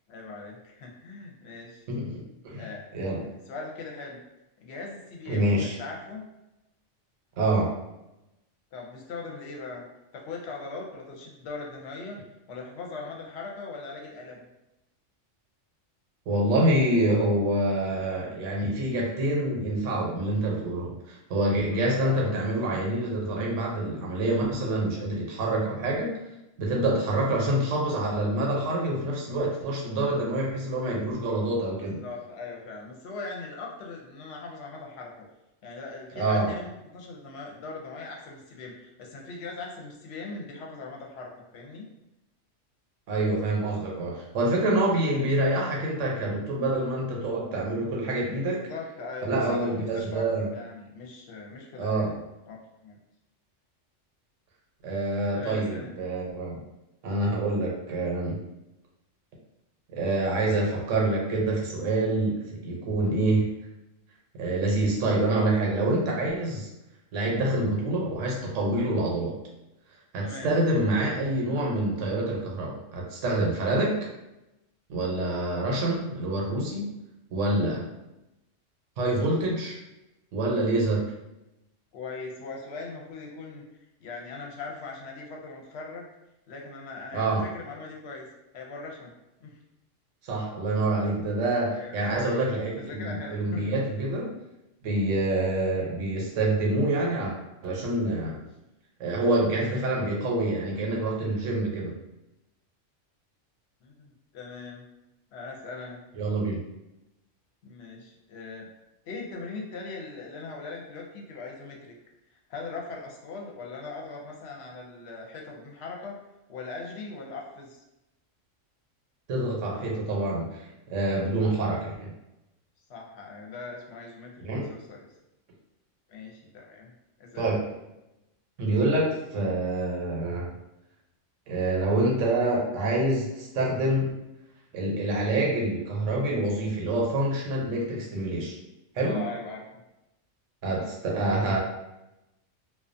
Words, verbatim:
عيب عليك. ماشي. آه يلا. سؤال كده حلو. جهاز السي بي يو انت ماشي. عارفه؟ اه. طب بيستخدم لايه بقى؟ تقوية العضلات ولا تنشيط الدورة الدموية ولا الحفاظ على مدى الحركة ولا علاج الألم؟ والله هو يعني في اجابتين ينفعوا من اللي انت بتقولهم. هو ج- الجهاز ده انت بتعمله العيانين اللي طالعين بعد العمليه مثلا مش قادر يتحرك او حاجه، بتبدا تحركه عشان تحافظ على المدى الحركي وفي نفس الوقت تنشط الدوره الدمويه بحيث ان هو ما يجيلوش جلطات او كده. بالظبط ايوه فعلا، بس هو يعني الاكتر ان انا احافظ على مدى الحركه. يعني لا، في حاجات اه. تانية ممكن تنشط الدموية- الدوره الدمويه احسن من السي بي ام، بس مفيش جهاز احسن من السي بي ام بيحافظ على مدى الحركه، فاهمني؟ ايوه فاهم قصدك. اه هو الفكره ان هو بي... بيريحك انت كدكتور بدل ما انت تقعد تعمله كل حاجه بايدك. بالظبط ايوه، فلا هو بيستخدم في الجهاز المستشفى اكتر ده. يعني، مش مش في اه. العياده اكتر يعني. آه آه اسال طيب. انت. آه انا هقول لك. آه آه عايز افكر لك كده في سؤال يكون ايه. آه لذيذ. طيب انا هقول لك حاجه. لو انت عايز لعيب داخل البطوله وعايز تقوي له العضلات، تمام. هتستخدم معاه اي نوع من تيارات الكهرباء؟ هتستخدم فلادك ولا راشن اللي هو الروسي ولا هاي فولتج ولا ليزر؟ كويس، هو سؤال المفروض يكون يعني انا مش عارفه عشان ادي فتره متخرج، لكن انا انا انا اه فاكر المعلومه دي كويس، هيبقى الراشنال. صح، الله ينور عليك. ده ده ايوه يعني عايز اقول لك ايوه، لعيبه مذاكرها حلو. الاولمبيات وكده بي بيستخدموه يعني علشان آه، هو الجهاز ده فعلا بيقوي يعني كأنك رحت الجيم كده. تمام. اسال انا. يلا بينا. ماشي. آه، ايه التمارين التالية اللي انا هقولها لك دلوقتي بتبقى ايزومتريك؟ هل رفع الاثقال ولا انا اضغط مثلا على الحيطة بدون حركة ولا اجري ولا اقفز؟ تضغط على الحيطة طبعا، آه، بدون حركة يعني. صح أيوة، ده اسمه ايزومتريك تمام. اكسرسايز. ماشي تمام. اسال طيب انت. بيقول لك في آه، لو انت عايز تستخدم ال- العلاج الكهربي الوظيفي اللي هو functional electric stimulation. حلو. اه ايوه عارفه. هتست... آه،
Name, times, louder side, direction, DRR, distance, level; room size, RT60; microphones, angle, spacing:
voice 1, 0.1-1.9 2.6-2.9 3.3-4.2 4.6-6.2 8.7-9.9 10.1-12.2 12.5-14.5 21.9-22.2 31.8-35.2 35.6-41.9 45.0-45.3 48.3-52.1 52.5-52.6 52.8-53.0 55.3-56.0 70.2-70.5 73.6-73.8 81.9-83.6 84.0-86.1 86.5-88.3 88.5-89.1 89.4-89.6 91.7-92.4 92.8-94.1 103.8-104.9 105.3-106.0 107.6-108.7 109.0-111.9 112.5-116.2 116.5-117.8 122.9-125.1 126.1-126.9 127.2-127.5 139.0-139.8 140.7-140.9, left 3 dB, 65° left, 0 dB, 0.8 m, -40 dB
voice 2, 1.9-2.7 2.9-3.2 5.3-5.7 7.4-7.7 16.3-26.2 26.6-32.0 36.2-36.5 43.1-48.6 49.2-50.5 51.8-52.1 54.8-56.6 57.0-58.4 59.9-63.5 64.4-66.7 67.1-69.4 70.1-73.9 74.9-76.9 77.3-77.8 79.0-79.8 80.3-81.1 87.1-87.4 90.2-94.3 94.8-97.3 97.6-98.4 99.0-102.0 106.2-106.6 119.3-122.1 124.4-124.7 127.4-127.6 128.6-130.5 131.5-134.2 134.7-138.5 138.9-139.2 140.6-141.6, right 1 dB, 80° right, -2 dB, 1.0 m, -26 dB
2.3 x 2.2 x 2.5 m, 0.92 s
omnidirectional pair, 1.3 m